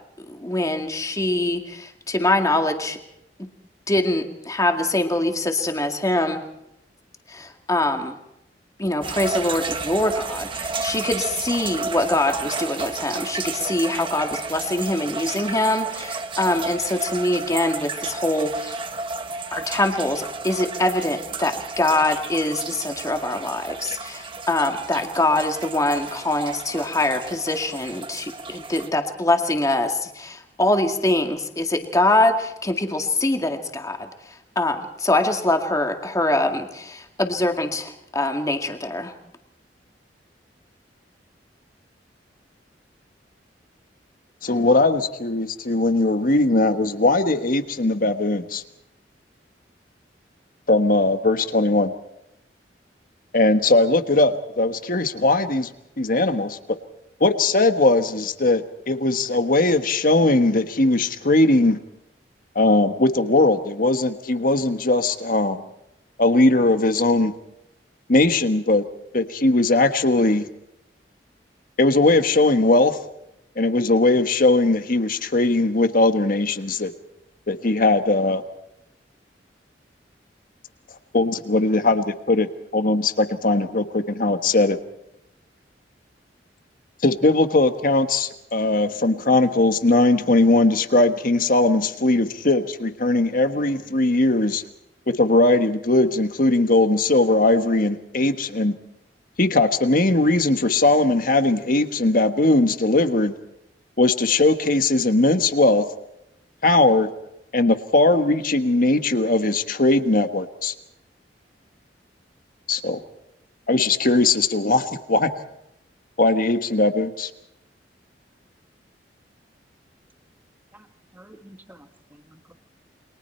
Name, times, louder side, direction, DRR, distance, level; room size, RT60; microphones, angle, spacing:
voice 1, 0.2-3.0 3.9-6.4 7.3-8.1 8.8-18.8 19.5-39.1, left 2 dB, 20° left, 5 dB, 2.0 m, -23 dB
sound 1, 9.0-28.9, right 4 dB, 30° right, 1.4 m, -32 dB
voice 2, 44.4-48.6 50.7-51.9 53.3-55.7 56.0-56.6 57.2-61.8 62.5-65.7 66.2-67.3 68.1-68.8 69.1-70.5 71.8-73.0 73.6-76.9 77.5-78.4 81.1-82.5 82.7-84.8 87.0-94.6 95.1-98.7 99.4-103.3 104.0-105.9 106.6-107.1 107.5-110.7 112.7-113.0 113.7-115.3 116.2-117.3, left 2 dB, 50° left, 9 dB, 1.4 m, -19 dB
voice 3, 121.1-122.5, right 1 dB, 10° right, 6 dB, 1.6 m, -49 dB
29.0 x 23.0 x 4.5 m, 0.82 s
head